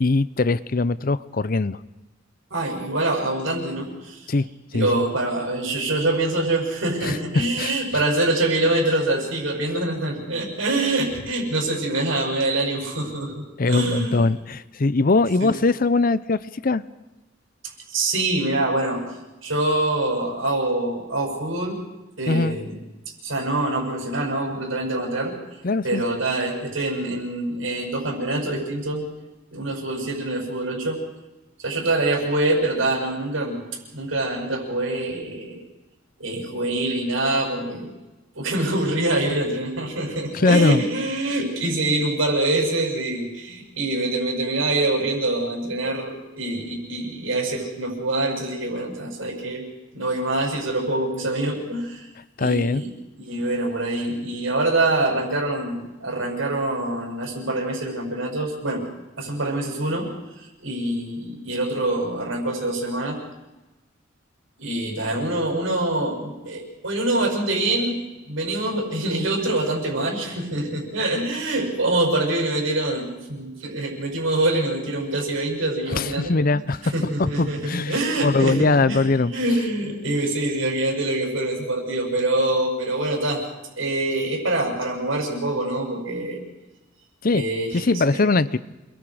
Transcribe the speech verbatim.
y tres kilómetros corriendo. Ay, igual a- abundante, ¿no? Sí, sí, sí. Digo, para, yo, yo, yo pienso yo, para hacer ocho kilómetros así corriendo, no sé si me da, me da el ánimo. Es un montón. Sí, ¿y vos, y vos Sí. haces alguna actividad física? Sí, mira, bueno, yo hago, hago fútbol, Ujú. eh, o sea, no, no profesional, no completamente amateur, Claro, sí, pero sí. ta, estoy en, en- en dos campeonatos distintos, uno de fútbol siete y uno de fútbol ocho. O sea, yo toda la vida jugué, pero ta, no, nunca, nunca, nunca jugué eh, juvenil ni nada, porque, porque me aburría ir a entrenar. Claro. Quise ir un par de veces y, y me, ter- me terminaba ir aburriendo a entrenar y, y, y a veces no jugaba, entonces dije, bueno, ta, ¿sabes qué? No voy más y solo juego con mis amigos. Está Y, bien. y bueno, por ahí. Y ahora ta, arrancaron, arrancaron hace un par de meses los campeonatos. Bueno, hace un par de meses uno y, y el otro arrancó hace dos semanas. Y ta, uno, uno, eh, bueno, uno bastante bien, venimos en el otro bastante mal. Jugamos partido y nos metieron, metimos dos goles y nos metieron casi veinte, así que imagínate. Mira, por goleada perdieron. Y sí, sí, imagínate lo que fueron esos partidos. Pero, pero bueno, está. Eh, es para, para moverse un poco, ¿no? Porque Sí, sí, eh, sí, para hacer una actividad.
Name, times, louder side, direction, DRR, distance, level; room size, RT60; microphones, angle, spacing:
voice 1, 0.0-1.8 4.3-4.5 4.7-5.0 7.0-7.7 13.6-16.8 22.3-22.6 25.6-26.0 40.3-40.8 52.4-52.8 75.9-76.9 77.2-79.3 87.2-87.4 87.7-88.6, left 3 dB, 45° left, 16 dB, 0.7 m, -21 dB
voice 2, 2.5-4.3 4.7-14.2 15.4-15.5 17.9-19.0 19.4-21.8 22.2-22.8 23.2-25.4 25.8-29.1 29.5-31.0 31.6-33.6 33.9-35.6 36.2-37.9 38.4-49.6 49.9-52.1 52.4-52.9 53.2-58.8 59.2-60.1 60.6-63.2 64.6-68.0 68.3-83.4 83.8-86.4 87.3-88.3, right 2 dB, 85° right, 1 dB, 7.4 m, -25 dB
29.0 x 23.0 x 5.0 m, 1.1 s
head